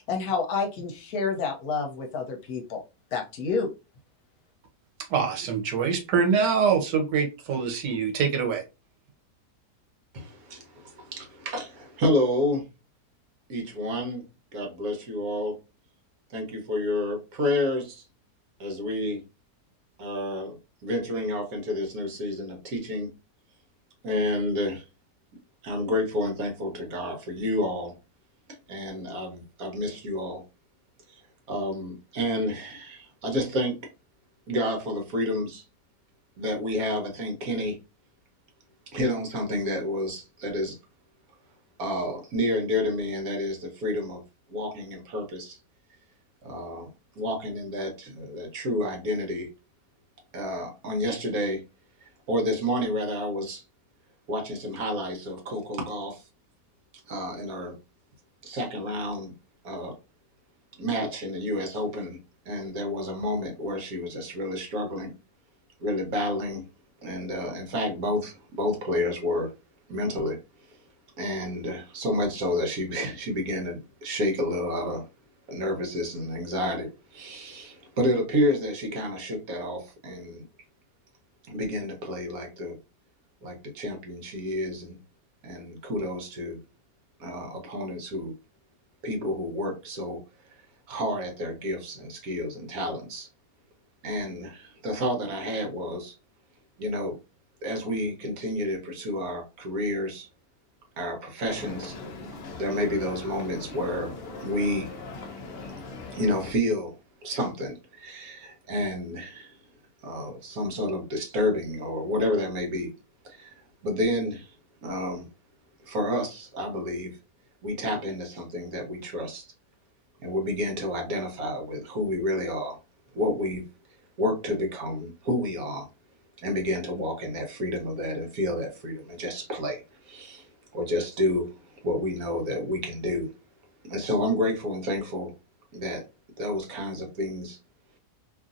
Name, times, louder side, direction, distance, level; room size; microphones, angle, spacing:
voice 1, 0.0-2.8 3.1-3.7, left 5 dB, 70° left, 1.1 m, -29 dB
voice 2, 5.1-8.6, right 6 dB, 85° right, 1.3 m, -24 dB
voice 3, 10.1-12.7 13.5-14.2 14.5-15.6 16.3-18.0 18.6-19.2 20.0-23.1 24.0-24.8 25.6-27.9 28.7-30.4 31.1-31.2 31.5-33.8 34.5-35.6 36.4-37.8 38.9-40.7 41.8-44.2 44.5-45.6 46.4-46.9 47.2-49.5 50.3-51.6 52.3-53.6 54.3-56.2 57.1-57.7 58.4-59.3 59.6-59.9 60.8-62.2 62.5-65.1 65.8-66.6 67.0-69.5 69.9-70.4 71.2-75.0 75.5-80.4 81.5-82.8 83.4-85.0 85.4-86.6 87.2-88.3 89.0-90.2 90.5-90.6 90.9-93.3 94.0-96.1 96.8-97.2 97.6-100.3 101.0-102.0 102.6-104.1 104.4-104.9 106.1-106.9 107.2-109.6 110.0-112.9 113.2-113.5 113.8-114.5 114.8-115.3 115.8-117.2 117.6-119.5 120.2-122.8 123.1-123.6 124.2-125.9 126.4-133.3 133.9-135.3 135.7-136.0 136.4-137.6, left 1 dB, 60° right, 1.3 m, -30 dB
sound 1, 101.4-106.5, left 3 dB, 85° left, 0.5 m, -40 dB
3.0 x 2.5 x 2.4 m
omnidirectional pair, 1.8 m